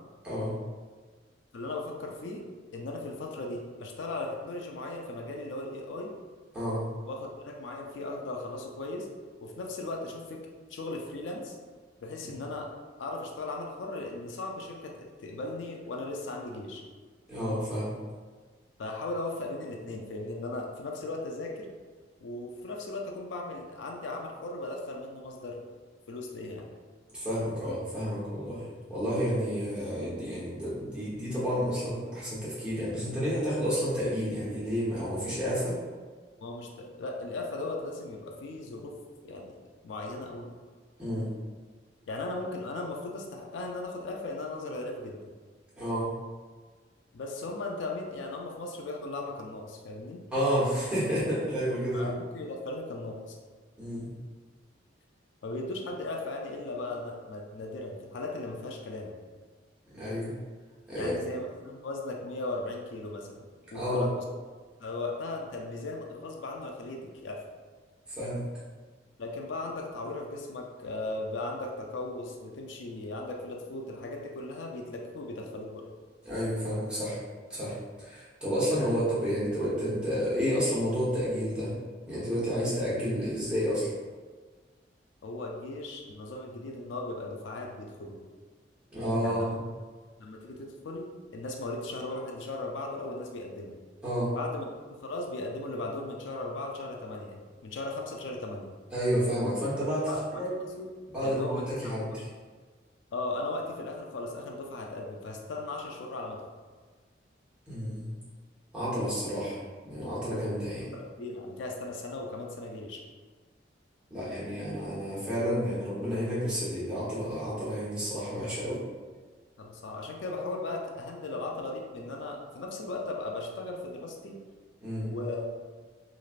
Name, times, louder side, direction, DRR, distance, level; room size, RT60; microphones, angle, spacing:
voice 1, 1.5-2.4 2.7-6.1 7.1-9.1 9.4-10.4 10.7-11.5 12.0-12.7 13.0-16.8 18.8-21.7 22.2-25.6 26.1-26.7 36.4-39.0 39.2-39.5 39.8-40.5 42.1-45.2 47.1-50.2 51.9-53.4 55.4-59.2 61.0-63.5 63.7-64.2 64.8-67.4 69.2-75.8 85.2-88.2 89.2-89.6 90.2-93.8 94.3-98.7 100.1-100.2 100.6-100.9 101.2-102.2 103.1-106.4 110.9-113.0 119.6-124.4 125.0-125.5, left 2 dB, 85° left, 1 dB, 0.4 m, -37 dB
voice 2, 17.3-18.0 27.1-28.6 28.9-35.8 41.0-41.3 45.8-46.1 50.3-52.1 53.8-54.1 59.9-60.3 60.9-61.1 63.7-64.1 68.1-68.5 76.2-77.2 77.5-81.7 82.1-83.9 88.9-89.5 94.0-94.3 98.9-100.5 101.1-102.1 107.7-108.1 108.7-109.6 109.8-110.9 114.1-118.8 124.8-125.1, equal, 5° right, -10 dB, 1.0 m, -30 dB
3.1 x 2.5 x 2.4 m, 1.4 s
head